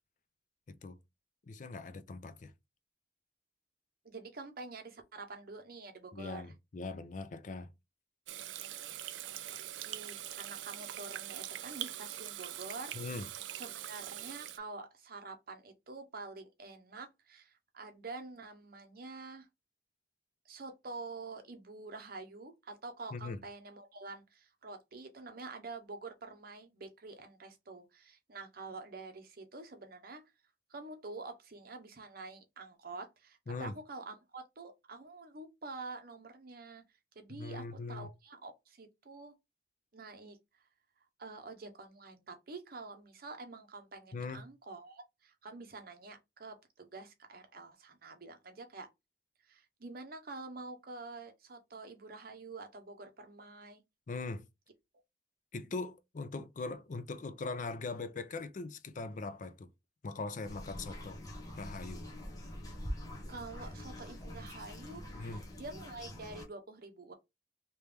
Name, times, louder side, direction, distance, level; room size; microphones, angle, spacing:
voice 1, 0.7-1.0 1.5-2.5 6.1-7.7 12.9-13.3 23.1-23.4 33.5-33.8 37.3-38.1 44.1-44.4 54.1-54.5 55.5-59.7 60.0-61.2 61.6-62.0 65.2-65.5, left 3 dB, 45° left, 0.5 m, -41 dB
voice 2, 4.0-6.4 9.5-12.9 13.6-19.5 20.5-30.2 30.7-36.8 37.1-39.3 39.9-40.4 41.2-48.9 49.4-53.8 63.3-67.1, right 3 dB, 55° right, 0.8 m, -47 dB
Water tap faucet / Sink (filling or washing), 8.3-14.6, right 12 dB, 85° right, 0.4 m, -43 dB
sound 1, 60.4-66.5, left 1 dB, 20° left, 0.8 m, -44 dB
3.3 x 3.0 x 3.3 m
head